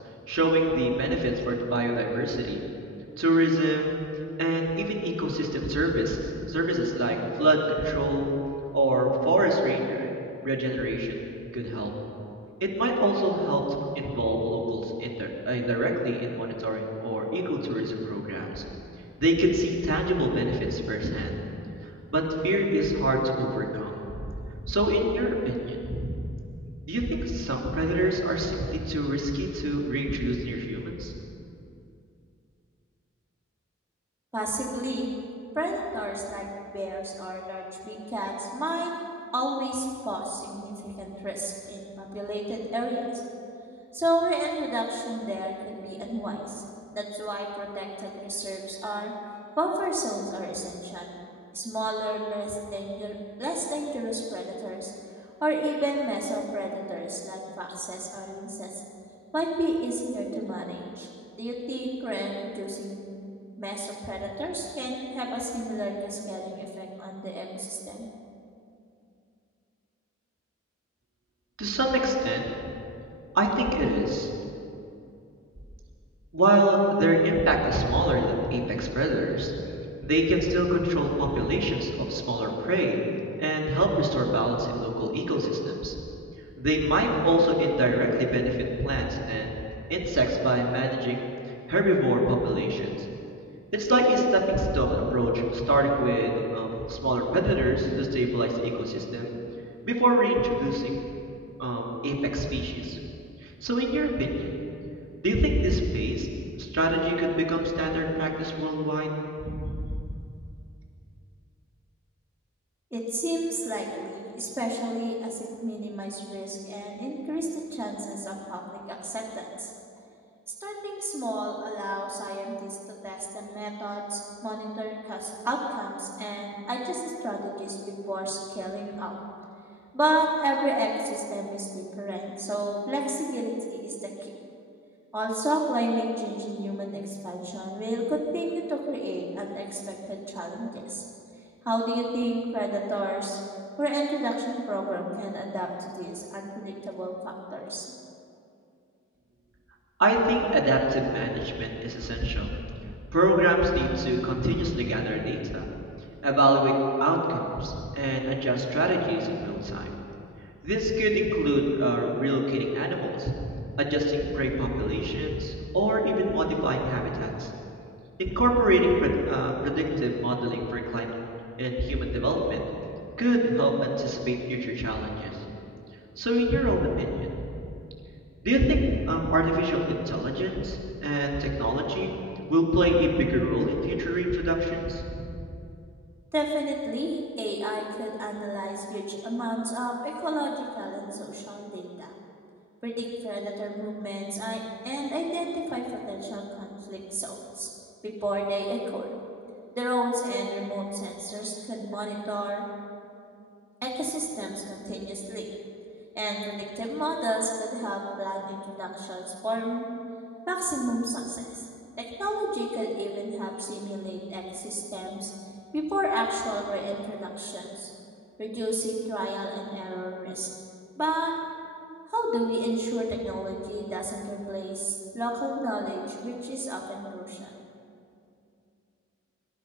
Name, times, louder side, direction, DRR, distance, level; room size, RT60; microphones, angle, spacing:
voice 1, 0.3-2.6 3.2-3.9 4.4-8.3 8.7-10.1 10.4-11.2 11.5-11.9 12.6-18.6 19.2-21.3 22.1-24.3 24.7-26.1 26.9-31.1 71.6-72.5 73.3-74.3 76.3-79.5 80.0-83.0 83.4-85.9 86.6-89.5 89.9-91.3 91.7-92.9 93.7-99.3 99.8-101.0 101.6-103.0 103.4-104.5 105.2-106.3 106.6-109.1 109.4-109.9 150.0-152.5 153.1-155.7 156.2-156.7 157.0-159.9 160.6-163.3 163.8-167.5 168.2-171.1 171.6-172.6 173.2-175.4 176.2-177.5 178.4-182.1 182.5-185.0, right 1 dB, 80° right, 0 dB, 3.7 m, -25 dB
voice 2, 34.3-35.1 35.5-38.9 39.3-43.2 43.9-46.6 46.9-49.1 49.6-51.1 51.5-58.7 59.3-61.1 61.4-63.1 63.6-68.1 112.9-119.7 120.6-129.1 129.9-134.3 135.1-141.0 141.7-143.4 143.8-147.8 186.3-192.1 192.8-197.7 198.0-199.1 199.8-202.6 203.8-205.4 206.1-209.9 210.5-211.6 212.0-215.3 215.7-217.9 218.4-220.5 221.0-221.3 222.1-227.5, right 1 dB, 10° right, -2 dB, 3.5 m, -31 dB
25.5 x 25.0 x 5.7 m, 2.6 s
head